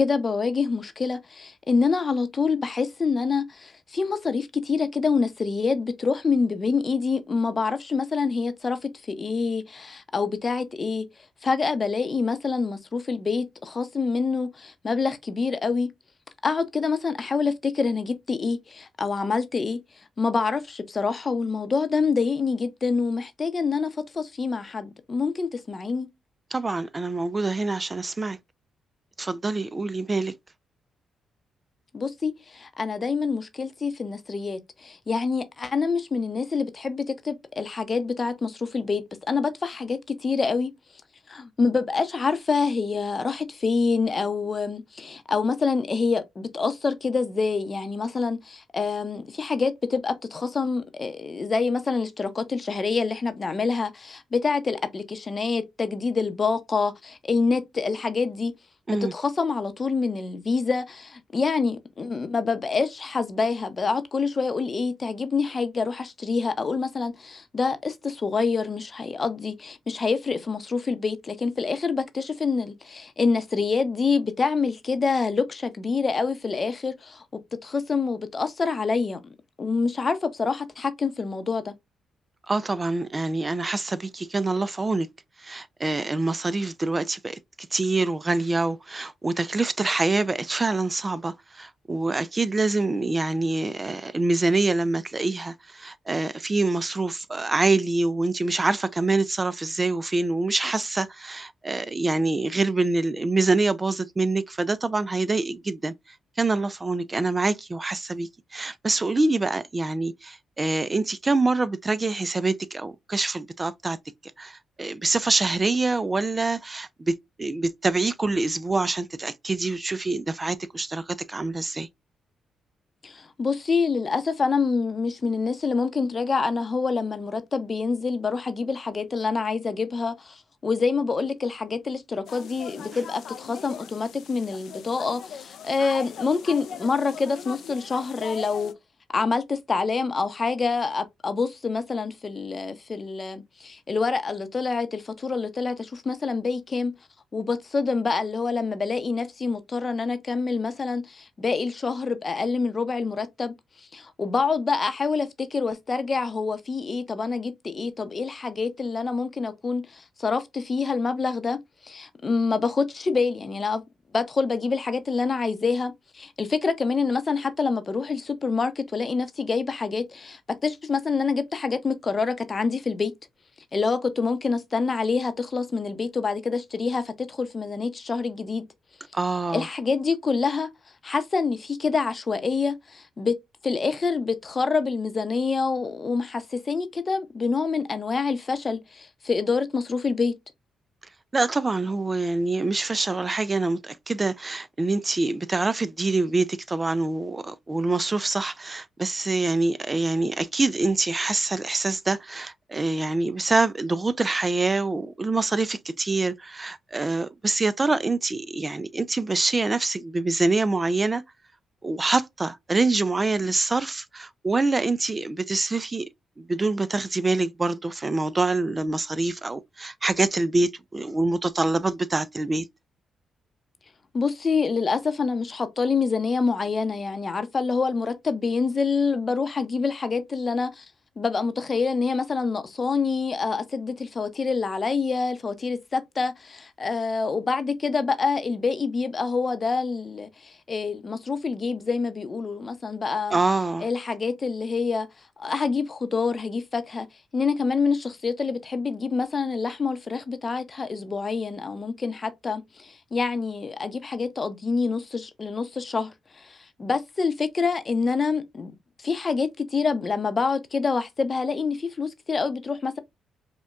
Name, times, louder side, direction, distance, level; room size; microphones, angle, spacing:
voice 1, 0.0-11.1 11.4-15.9 16.4-19.8 20.2-26.1 31.9-40.7 41.3-58.5 58.9-79.2 79.6-81.7 123.0-138.7 139.1-146.9 147.3-153.5 153.9-161.6 161.8-163.8 164.1-173.1 173.7-178.6 179.5-180.7 181.0-183.3 183.6-190.3 224.1-230.9 231.2-243.4 243.8-245.1 245.4-247.1 247.3-258.8 259.0-263.0, left 4 dB, 40° left, 0.7 m, -26 dB
voice 2, 26.5-28.4 29.2-30.3 58.9-59.1 82.5-85.1 85.4-87.4 87.7-105.9 106.4-114.0 114.4-121.9 179.1-179.7 191.3-211.2 211.8-216.1 216.4-222.7 243.3-243.9, right 3 dB, 30° right, 0.3 m, -25 dB
sound 1, 132.3-138.7, left 8 dB, 75° left, 0.4 m, -40 dB
5.2 x 2.2 x 2.4 m
supercardioid pair, 60°, 0 cm